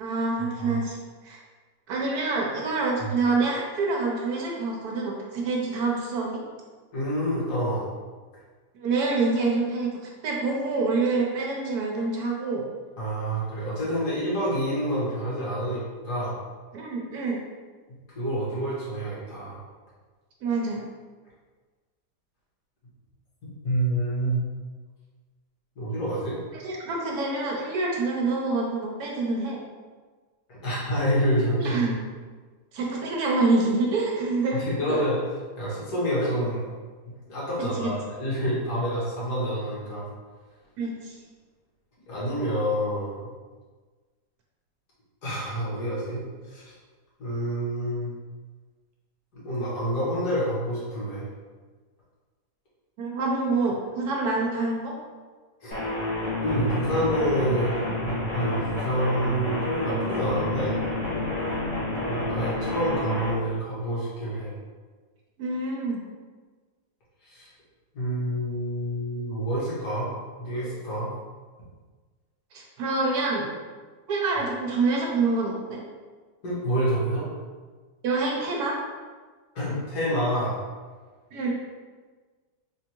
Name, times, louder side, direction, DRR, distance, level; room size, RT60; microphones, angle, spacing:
voice 1, 0.0-1.0 1.2-1.4 1.9-6.4 8.7-9.9 10.2-12.6 16.7-17.4 20.4-20.8 26.5-29.6 31.6-32.0 32.7-34.6 34.9-35.0 37.7-37.9 40.8-41.2 53.0-55.0 65.4-66.0 72.5-73.5 74.1-75.8 78.0-78.8 81.3-81.5, right 3 dB, 70° right, -1 dB, 1.1 m, -26 dB
voice 2, 6.9-7.9 13.0-16.3 18.2-19.6 23.6-24.4 25.8-26.4 30.5-31.8 34.5-35.2 35.6-36.6 37.3-40.1 42.1-43.2 45.2-46.7 47.2-48.1 49.3-51.3 55.6-55.8 56.4-60.8 62.0-64.6 67.2-67.5 67.9-70.1 70.4-71.1 76.4-77.3 79.6-80.6, equal, 65° left, -8 dB, 1.9 m, -28 dB
sound 1, 55.7-63.3, left 1 dB, 30° left, 0.8 m, -29 dB
3.7 x 3.4 x 2.9 m, 1.4 s
omnidirectional pair, 1.8 m